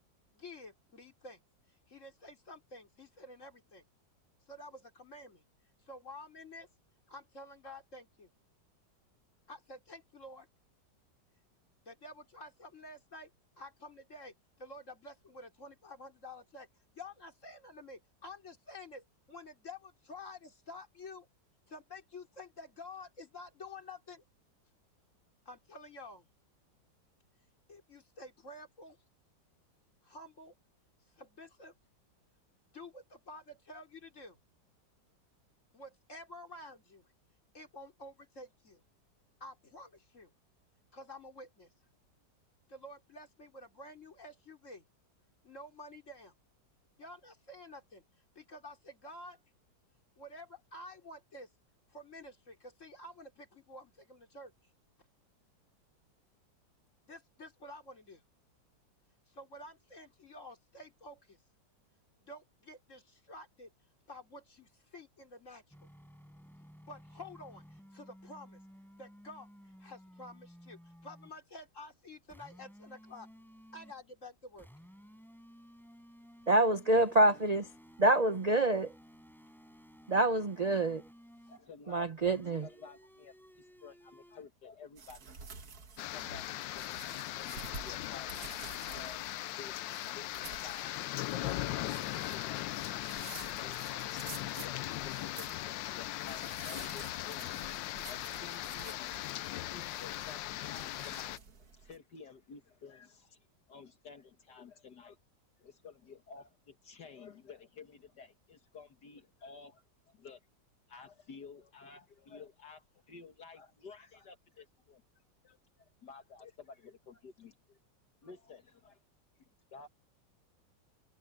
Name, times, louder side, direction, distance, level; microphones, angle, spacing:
voice 1, 0.3-1.4 1.9-3.8 4.5-5.4 5.9-6.7 7.1-8.3 9.5-10.5 11.9-13.3 13.6-16.7 16.9-21.3 21.7-24.2 25.5-26.3 27.7-29.0 30.0-30.5 31.2-31.7 32.7-34.4 35.7-37.0 37.5-38.8 39.4-40.3 40.9-41.7 42.7-44.8 45.4-46.3 47.0-48.0 48.4-49.4 50.2-51.5 51.9-54.5 57.1-58.2 59.3-61.4 62.2-63.7 64.1-65.6 66.9-68.6 69.0-69.5 69.8-73.3 73.7-74.7, left 1 dB, 40° left, 3.8 m, -50 dB
sound 1, 65.7-71.4 72.3-74.0 74.6-81.7 82.2-84.4, equal, ahead, 7.6 m, -56 dB
voice 2, 76.5-77.7 78.0-78.9 80.1-81.0 81.9-82.7, right 2 dB, 35° right, 0.6 m, -27 dB
voice 3, 81.5-83.4 83.8-85.3 86.1-88.3 88.6-89.2 89.5-89.8 90.1-95.2 95.6-97.6 98.1-99.2 99.7-103.4 103.7-105.2 105.6-110.4 110.9-115.0 115.4-115.6 116.0-117.8 118.2-119.0 119.7-119.9, left 5 dB, 60° left, 2.1 m, -53 dB
sound 2, 85.0-102.0, right 5 dB, 55° right, 2.1 m, -51 dB
sound 3, 86.0-101.4, left 15 dB, 85° left, 1.3 m, -39 dB
omnidirectional pair, 2.0 m